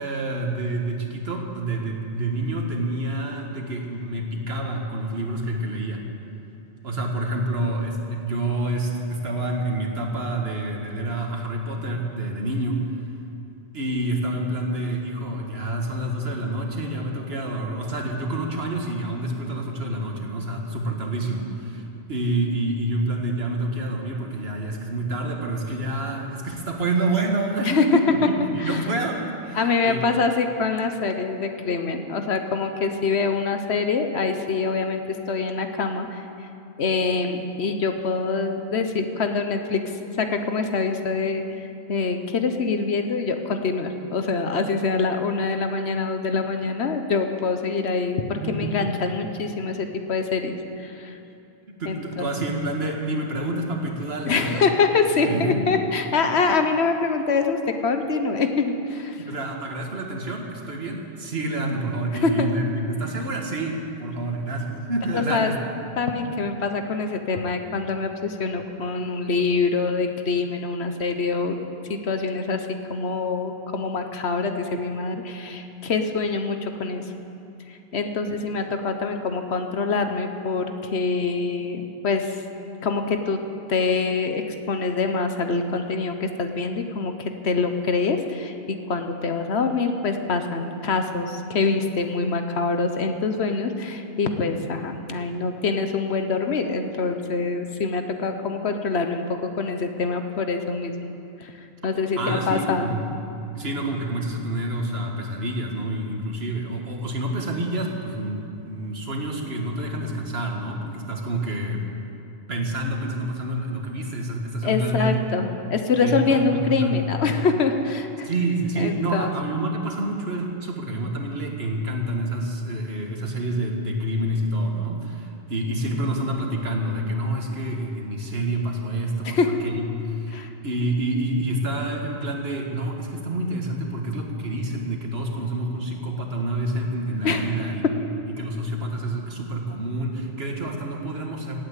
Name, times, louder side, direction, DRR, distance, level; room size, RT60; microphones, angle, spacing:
voice 1, 0.0-6.0 6.8-12.8 13.7-30.0 48.4-48.9 51.8-54.7 55.1-55.7 59.2-65.6 102.2-103.1 103.5-111.8 112.5-115.2 116.0-117.1 118.2-137.8 138.4-141.5, right 1 dB, 70° right, 2 dB, 1.9 m, -28 dB
voice 2, 29.5-35.0 35.3-36.2 36.8-39.8 40.2-51.2 51.8-52.3 54.3-59.3 62.1-62.5 65.1-65.5 66.0-71.6 71.9-77.0 77.9-82.4 82.8-83.4 83.7-100.9 101.4-101.5 101.8-102.9 114.6-118.3 118.7-119.3 129.2-129.6 130.3-130.5 137.2-137.5 137.8-137.9, left 4 dB, 80° left, 6 dB, 1.3 m, -25 dB
17.5 x 8.7 x 8.3 m, 2.7 s
omnidirectional pair, 1.1 m